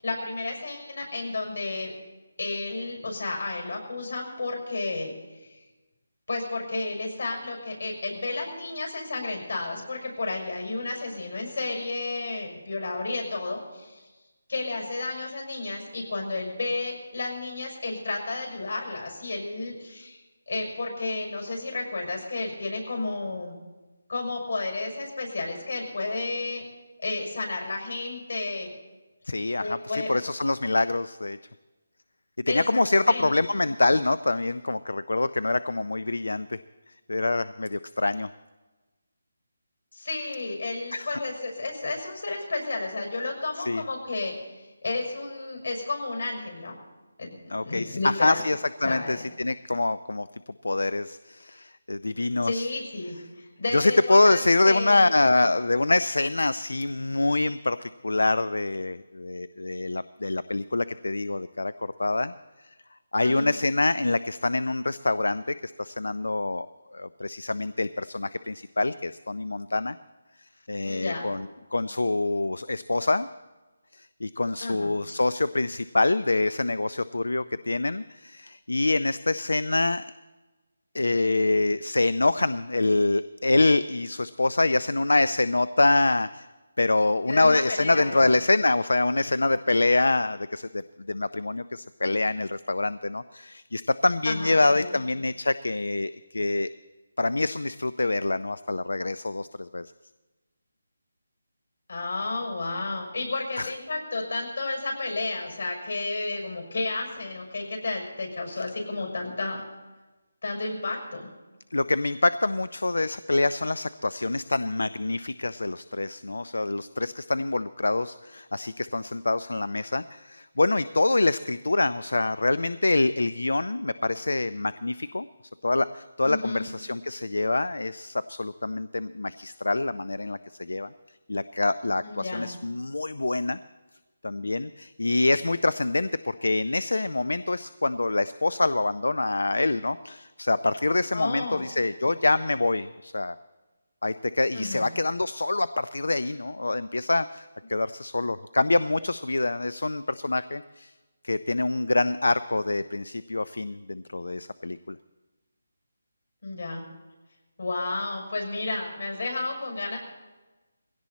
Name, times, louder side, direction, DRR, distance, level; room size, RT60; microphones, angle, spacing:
voice 1, 0.0-1.9 2.4-5.6 6.3-14.1 14.5-20.2 20.5-23.6 24.1-26.6 27.0-28.7 29.6-30.1 32.5-33.3 39.9-46.8 47.2-48.4 48.8-49.2 52.4-55.1 63.2-63.5 70.8-71.3 74.6-74.9 87.3-88.3 94.2-95.0 101.9-109.6 110.4-111.3 126.2-126.6 132.0-132.5 141.1-141.6 144.5-144.9 156.4-156.8 157.6-160.0, left 3 dB, 70° left, 1 dB, 6.2 m, -32 dB
voice 2, 29.3-31.4 32.5-36.6 37.1-38.3 40.9-41.1 43.6-43.8 47.5-50.3 50.6-52.7 53.7-62.3 62.6-62.7 63.1-66.7 66.9-70.0 70.7-73.3 73.9-80.0 80.9-86.5 86.8-96.7 97.2-99.9 103.6-103.7 108.6-108.7 111.7-125.3 125.6-130.9 131.3-133.6 134.2-143.4 144.0-150.9 151.2-155.0, left 2 dB, 90° left, 16 dB, 0.5 m, -25 dB
20.5 x 16.5 x 4.2 m, 1.2 s
figure-of-eight pair, 165°, 0 cm